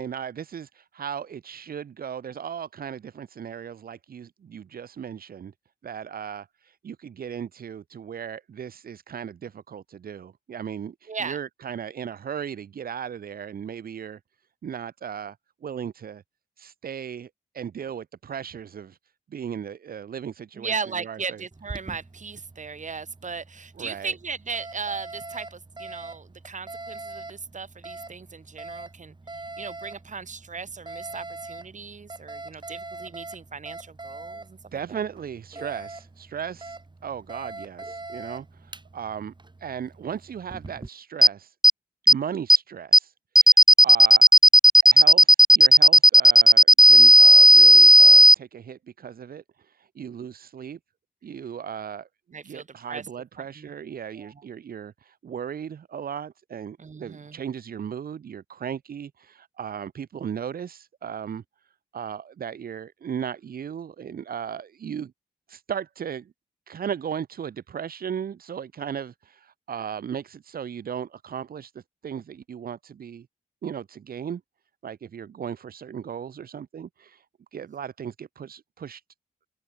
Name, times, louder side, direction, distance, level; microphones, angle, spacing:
voice 1, 0.0-5.5 5.8-14.2 14.6-15.4 15.6-16.2 16.6-17.3 17.5-19.0 19.3-21.4 23.8-24.1 34.7-39.3 39.6-41.5 42.0-43.1 43.8-44.3 44.8-45.3 45.5-50.8 51.2-52.1 52.4-61.4 61.9-65.1 65.5-66.3 66.7-73.3 73.6-74.4 74.8-77.2 77.5-79.0, right 8 dB, 70° right, 1.9 m, -36 dB
voice 2, 11.1-11.4 20.6-29.1 29.6-35.0 52.3-53.0 53.6-53.7 54.2-54.3 56.8-57.4, right 5 dB, 50° right, 4.1 m, -36 dB
Alarm, 21.5-40.9, right 3 dB, 30° right, 5.6 m, -42 dB
sound 1, 41.2-41.3 41.6-41.7 42.1-42.2 42.5-42.6 42.9-43.0 43.3-48.3, equal, 5° right, 0.7 m, -11 dB
supercardioid pair, 50°, 16 cm